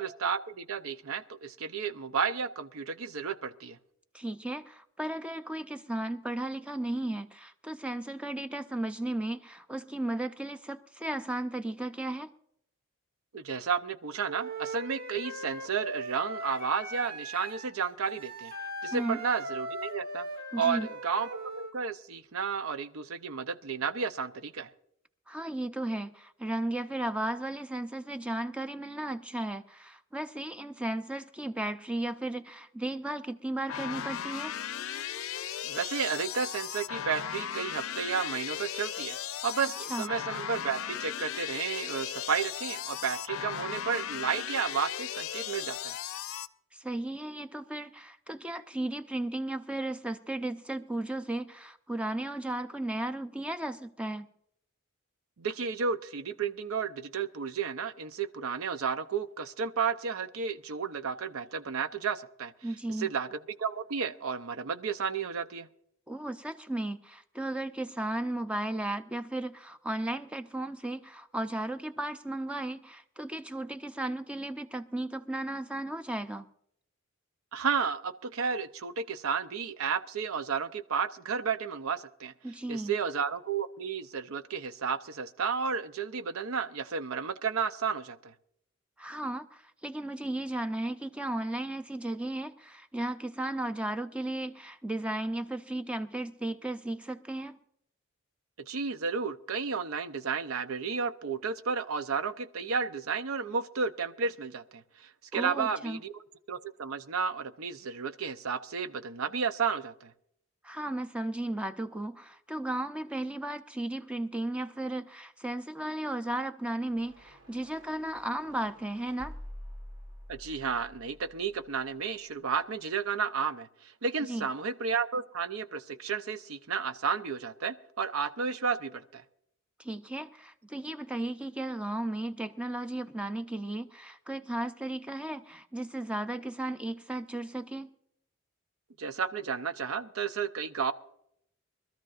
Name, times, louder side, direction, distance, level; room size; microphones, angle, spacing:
voice 1, 0.0-3.8 13.3-18.5 18.8-20.3 20.6-24.7 35.6-39.2 39.4-46.0 55.4-62.5 63.0-65.7 77.5-82.3 82.7-88.3 98.6-106.1 106.5-110.1 120.3-129.2 139.0-140.9, right 6 dB, 80° right, 0.6 m, -32 dB
voice 2, 4.1-12.3 18.9-19.2 20.5-20.9 25.3-34.6 39.9-40.1 46.7-54.3 62.6-63.1 66.1-76.5 82.4-82.9 89.0-97.6 105.3-106.0 110.6-119.4 124.2-124.4 129.8-137.9, right 1 dB, 5° right, 0.5 m, -35 dB
Wind instrument woodwind instrument, 14.2-21.7, right 1 dB, 45° right, 1.9 m, -39 dB
sound 1, 33.7-46.5, left 9 dB, 75° left, 0.5 m, -37 dB
sound 2, 116.9-122.1, equal, 60° right, 2.3 m, -48 dB
24.0 x 13.0 x 2.4 m
head